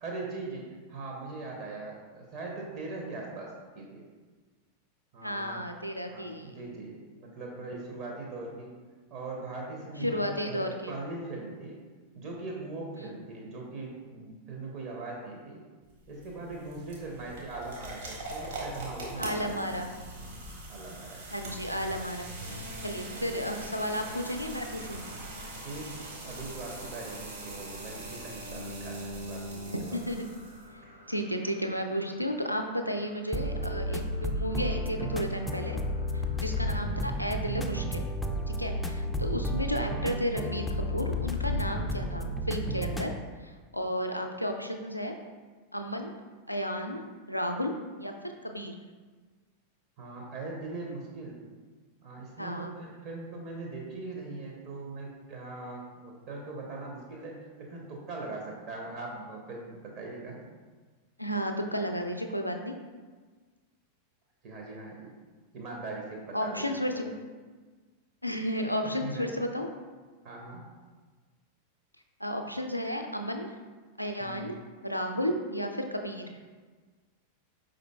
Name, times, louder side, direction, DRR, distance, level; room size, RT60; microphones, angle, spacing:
voice 1, 0.0-4.0 5.1-5.6 6.1-8.8 9.1-10.2 10.4-11.8 12.2-15.6 16.1-19.7 20.7-21.2 23.2-23.4 25.6-26.0 26.2-30.0 30.8-30.9 50.0-51.4 52.0-60.4 64.4-65.1 65.5-67.1 68.8-69.3 70.2-70.6 74.2-74.5, right 3 dB, 45° right, -2 dB, 0.7 m, -40 dB
voice 2, 5.2-6.7 10.0-11.0 12.9-13.1 19.2-19.9 21.3-25.0 29.7-30.2 31.1-35.8 36.1-38.1 38.5-43.1 43.4-45.1 45.7-46.1 46.5-47.7 48.0-48.8 52.4-52.7 61.2-62.7 66.3-67.1 68.2-69.7 72.2-73.5 74.0-74.6 74.8-76.4, equal, 90° left, 4 dB, 0.3 m, -33 dB
sound 1, 15.8-30.7, right 1 dB, 60° right, 1.1 m, -42 dB
sound 2, 22.4-37.1, equal, 90° right, 0.4 m, -47 dB
sound 3, 33.3-43.1, equal, 5° left, 0.3 m, -32 dB
5.0 x 3.8 x 2.2 m, 1.4 s
figure-of-eight pair, 90°, 0 cm